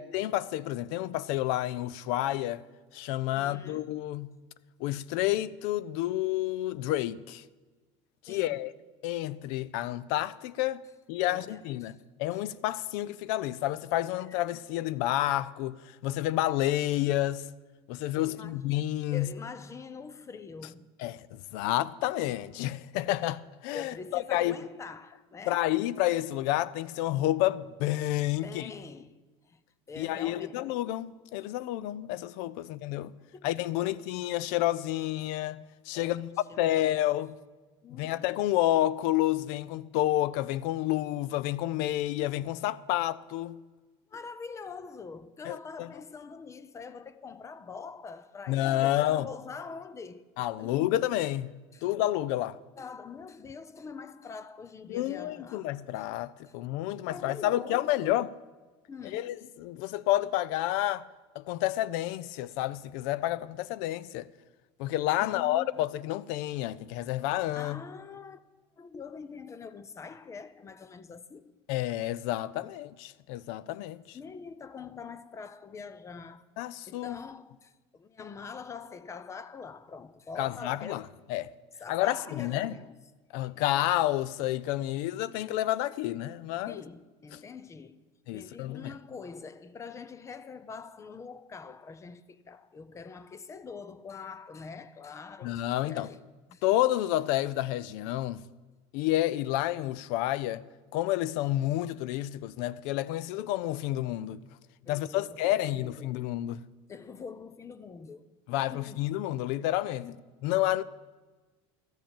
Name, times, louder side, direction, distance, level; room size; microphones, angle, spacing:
voice 1, 0.0-2.6 2.9-4.4 4.8-7.4 8.2-8.7 9.0-10.8 11.1-17.5 17.9-19.3 21.0-24.6 25.5-28.7 30.0-33.1 33.4-36.3 36.6-37.4 37.9-43.6 45.4-45.9 48.5-49.3 50.4-51.5 51.8-52.6 54.9-58.3 59.1-61.1 61.4-64.3 64.8-67.8 71.7-74.2 76.6-77.2 80.4-81.0 81.3-81.5 81.9-82.7 83.3-86.8 87.3-87.4 88.3-88.9 95.4-96.1 96.6-98.4 98.9-100.6 100.9-104.4 104.9-106.6 108.5-110.1 110.4-110.8, left 14 dB, 70° left, 0.5 m, -30 dB
voice 2, 3.3-4.0 8.3-8.7 11.2-12.0 12.3-12.4 14.3-14.4 18.1-18.6 19.1-20.9 23.7-25.6 28.4-29.6 29.9-30.8 32.6-32.7 33.3-33.5 33.8-33.9 35.9-36.8 37.8-38.1 44.1-50.2 50.6-51.0 51.7-51.9 52.8-56.0 56.5-56.6 57.0-58.3 58.9-59.3 65.2-65.8 67.5-68.5 68.8-71.6 74.1-76.5 76.9-81.1 81.8-83.0 83.5-83.7 86.6-88.0 88.3-96.2 96.5-96.6 104.8-106.3 106.9-109.1 110.0-110.2, left 5 dB, 20° left, 0.5 m, -44 dB
13.0 x 7.7 x 7.0 m
supercardioid pair, 130°, 15 cm